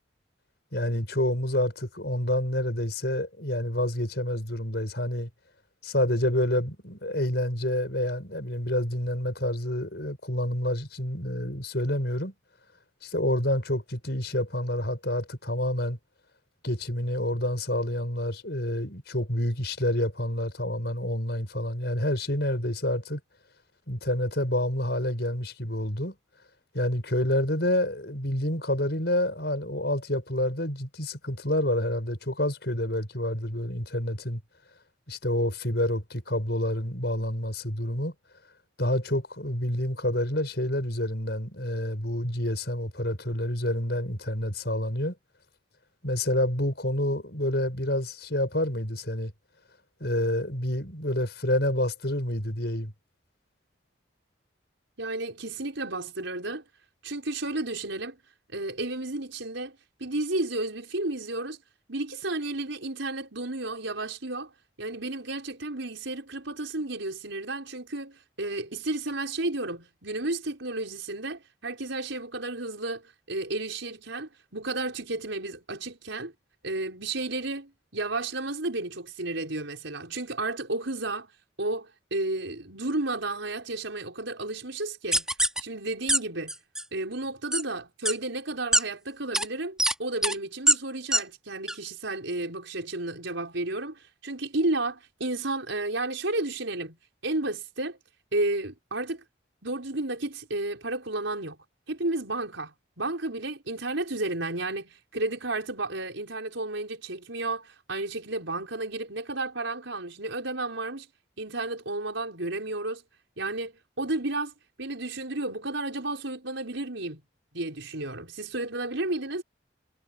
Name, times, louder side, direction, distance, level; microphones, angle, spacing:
voice 1, 0.7-5.3 5.8-12.3 13.0-16.0 16.6-23.2 23.9-26.1 26.7-34.4 35.1-38.1 38.8-45.1 46.0-49.3 50.0-52.9, left 1 dB, 55° left, 7.1 m, -28 dB
voice 2, 55.0-56.6 57.0-58.2 58.5-61.6 61.9-64.5 64.8-76.3 76.6-81.3 81.6-85.3 85.6-86.5 86.9-97.0 97.2-98.0 98.3-99.2 99.6-101.6 101.9-111.1 111.4-113.0 113.4-117.2 117.5-119.4, right 2 dB, 80° right, 5.2 m, -32 dB
sound 1, 85.1-85.6 86.1-86.2 86.5-86.8 87.5-87.6 88.0-88.1 88.7-88.8 89.3-89.4 89.8-89.9 90.2-90.3 90.7-90.8 91.1-91.2 91.7-91.8, right 1 dB, 5° right, 4.5 m, -22 dB
head